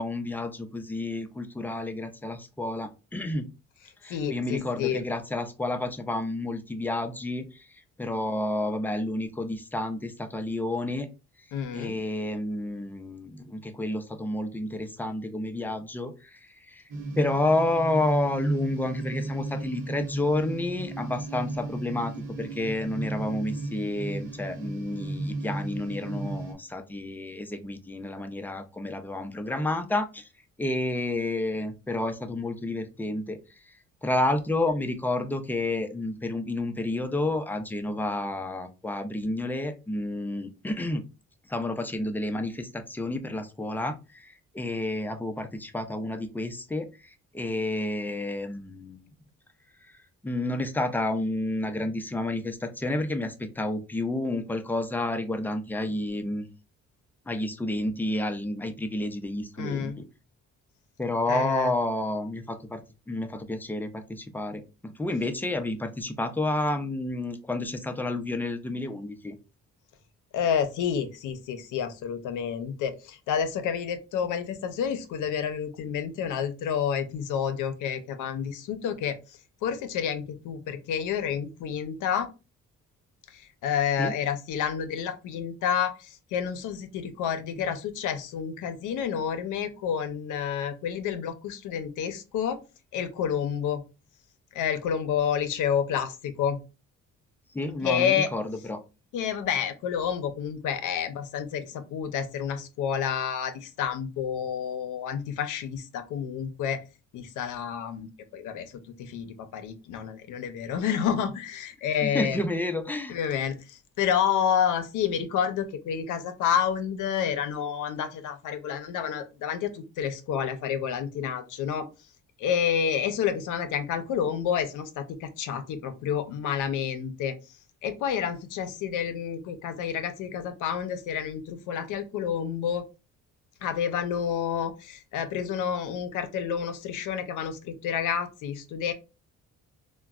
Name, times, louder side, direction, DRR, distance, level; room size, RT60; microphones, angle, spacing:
voice 1, 0.0-3.5 4.0-7.7 8.0-11.1 11.7-16.8 17.2-30.3 30.6-33.4 33.7-33.8 34.0-41.0 41.5-49.1 50.2-56.5 57.3-60.0 61.0-62.8 63.1-69.4 84.0-84.1 97.5-98.8 112.0-113.2, left 2 dB, 5° left, 7 dB, 0.4 m, -30 dB
voice 2, 4.1-5.0 11.5-12.0 59.6-60.0 61.3-61.7 70.3-82.3 83.3-92.6 92.9-93.8 94.5-96.6 97.8-98.3 99.1-106.8 107.1-108.7 109.0-112.4 113.1-121.9 122.4-127.4 127.8-132.8 133.6-138.9, left 8 dB, 80° left, 10 dB, 0.6 m, -29 dB
sound 1, 16.9-26.5, right 2 dB, 80° right, 0.9 m, -35 dB
3.7 x 2.1 x 2.3 m, 0.30 s
cardioid pair, 90°, 30 cm